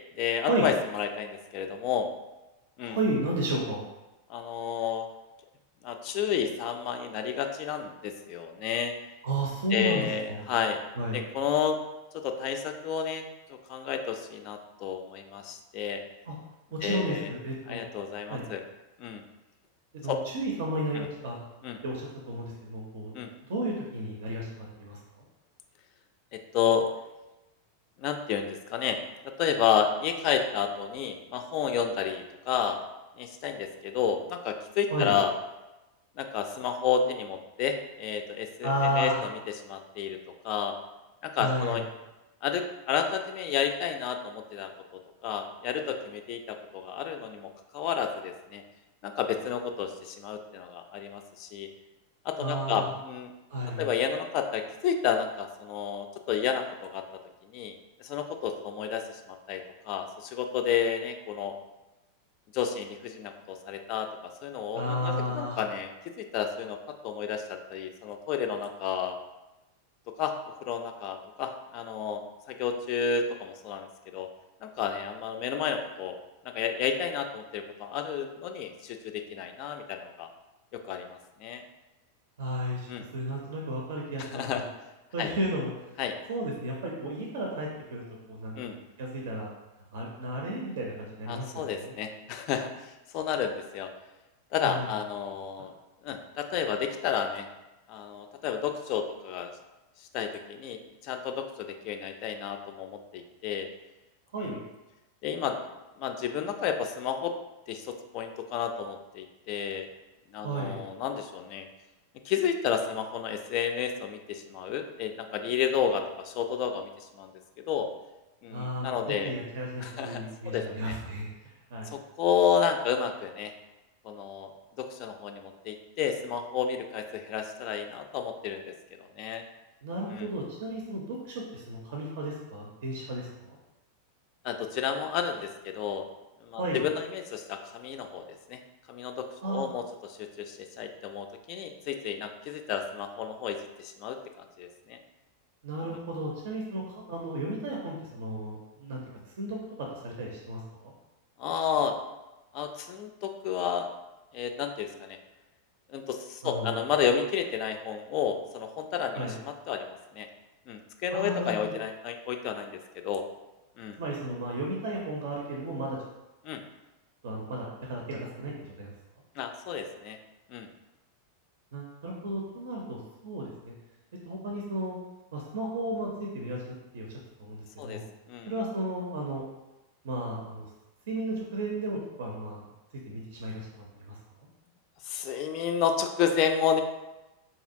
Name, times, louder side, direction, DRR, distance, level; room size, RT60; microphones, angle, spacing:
voice 1, 0.1-2.1 2.8-3.0 4.3-5.1 5.8-8.9 9.7-10.8 11.1-11.8 12.1-13.2 13.5-16.0 16.8-17.3 17.7-18.6 19.0-19.2 20.1-20.2 20.9-21.1 21.6-21.8 23.1-23.3 26.3-26.9 28.0-29.0 29.4-32.8 33.2-35.3 36.2-40.2 40.4-40.7 41.2-41.8 42.4-44.7 45.2-48.6 49.0-51.7 52.2-53.3 53.8-57.0 57.5-57.7 58.0-61.5 62.5-65.9 66.2-69.2 70.2-70.3 70.6-72.2 72.5-74.3 74.6-76.2 76.4-80.3 80.7-81.6 82.9-83.0 84.2-84.6 85.2-85.3 86.0-86.1 88.5-88.8 91.3-93.9 94.5-95.7 96.0-97.5 97.9-99.5 100.0-103.7 104.4-104.6 105.2-105.6 106.0-107.3 107.7-109.9 110.3-111.7 112.2-117.3 117.7-117.9 118.4-119.3 119.8-121.0 121.9-123.5 124.0-129.4 130.1-130.3 134.4-136.0 136.4-138.6 138.9-145.0 151.4-152.0 152.5-153.9 154.3-155.2 155.9-160.3 160.7-163.2 163.8-164.0 166.4-166.6 169.4-170.2 170.5-170.7 177.8-178.0 178.3-178.5 185.0-186.8, left 8 dB, 40° left, 6 dB, 0.3 m, -31 dB
voice 2, 2.8-3.9 9.2-10.5 11.0-11.2 16.3-16.4 16.7-17.9 18.3-18.5 19.9-21.4 21.8-25.3 34.9-35.1 38.6-39.2 41.4-41.8 52.4-52.9 53.5-53.9 64.7-65.6 82.4-82.9 83.1-84.6 85.1-85.9 86.3-88.6 89.0-89.5 89.9-91.9 94.6-94.9 104.3-104.6 110.4-110.8 118.5-121.3 121.7-122.0 129.8-133.5 136.5-136.8 139.4-139.7 145.6-149.0 149.4-150.9 156.4-156.7 159.2-159.3 161.1-161.7 164.0-166.0 167.2-168.9 171.7-173.7 174.3-175.0 175.3-177.1 177.4-178.0 178.5-179.4 180.0-180.7 181.1-182.6 183.0-184.2, right 1 dB, 55° right, -1 dB, 0.5 m, -33 dB
3.7 x 2.7 x 2.5 m, 1.0 s
figure-of-eight pair, 90°, 0 cm